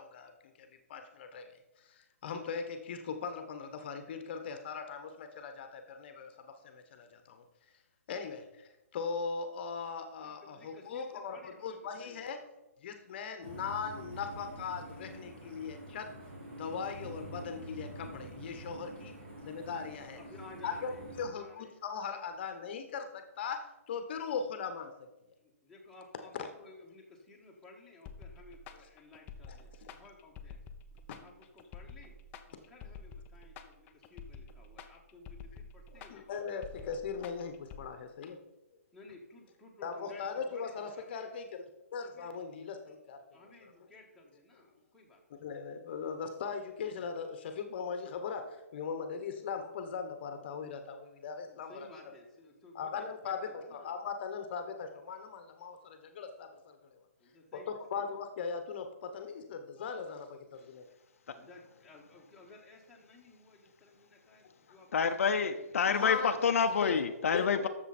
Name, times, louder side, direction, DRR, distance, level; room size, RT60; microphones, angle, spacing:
voice 1, 0.0-7.4 8.1-12.4 12.8-16.1 16.5-19.1 19.4-20.2 20.6-20.9 21.2-25.1 26.3-26.5 29.5-29.9 31.1-31.2 35.9-38.5 39.8-43.4 45.3-51.9 52.7-57.0 57.5-60.8 65.9-66.3 66.8-67.0 67.3-67.5, left 6 dB, 45° left, 7 dB, 1.1 m, -39 dB
voice 2, 10.2-12.2 20.0-21.7 25.4-26.3 26.6-30.6 31.2-32.1 32.5-36.2 38.9-41.2 42.1-42.4 43.3-45.4 51.5-54.0 57.2-58.1 61.3-65.8, left 2 dB, 5° left, -4 dB, 1.9 m, -56 dB
sound 1, 13.4-21.3, right 1 dB, 45° right, 3.0 m, -47 dB
sound 2, 28.1-37.9, left 5 dB, 20° left, 0.7 m, -49 dB
voice 3, 64.9-67.7, left 6 dB, 65° left, 7 dB, 0.7 m, -28 dB
10.5 x 7.1 x 4.3 m, 0.98 s
hypercardioid pair, 150°, 8 cm